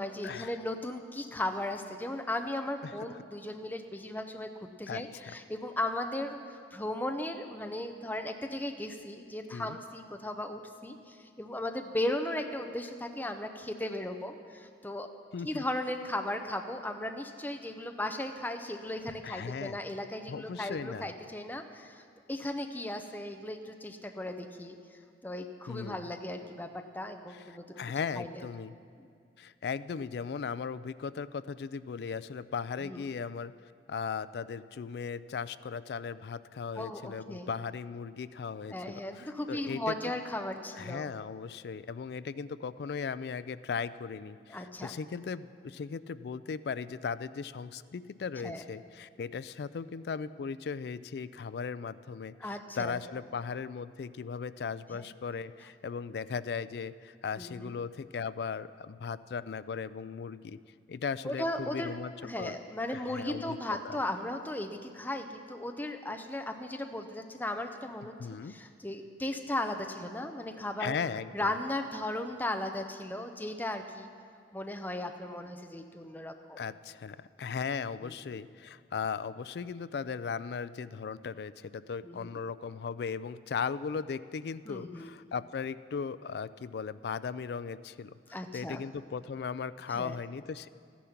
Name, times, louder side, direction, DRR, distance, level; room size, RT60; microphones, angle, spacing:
voice 1, 0.0-15.1 15.4-22.0 22.3-24.8 25.2-27.8 28.2-28.4 29.0-29.1 32.8-33.0 36.7-37.5 38.7-41.1 44.5-45.0 48.4-48.6 52.4-53.0 54.9-55.1 57.3-57.7 61.2-62.0 62.2-68.1 68.4-71.0 71.3-74.1 74.5-76.6 78.0-78.2 82.0-82.3 84.7-85.1 88.3-88.8 89.9-90.2, left 1 dB, 10° left, 5 dB, 0.6 m, -36 dB
voice 2, 15.3-15.6 19.2-19.8 20.3-21.1 25.7-26.0 27.8-28.7 29.4-33.5 33.9-40.1 40.7-60.6 60.9-62.1 62.4-62.6 62.9-64.0 68.2-68.6 70.8-71.5 76.6-88.1 88.5-90.7, left 6 dB, 65° left, 15 dB, 0.3 m, -37 dB
13.5 x 10.0 x 5.9 m, 2.3 s
head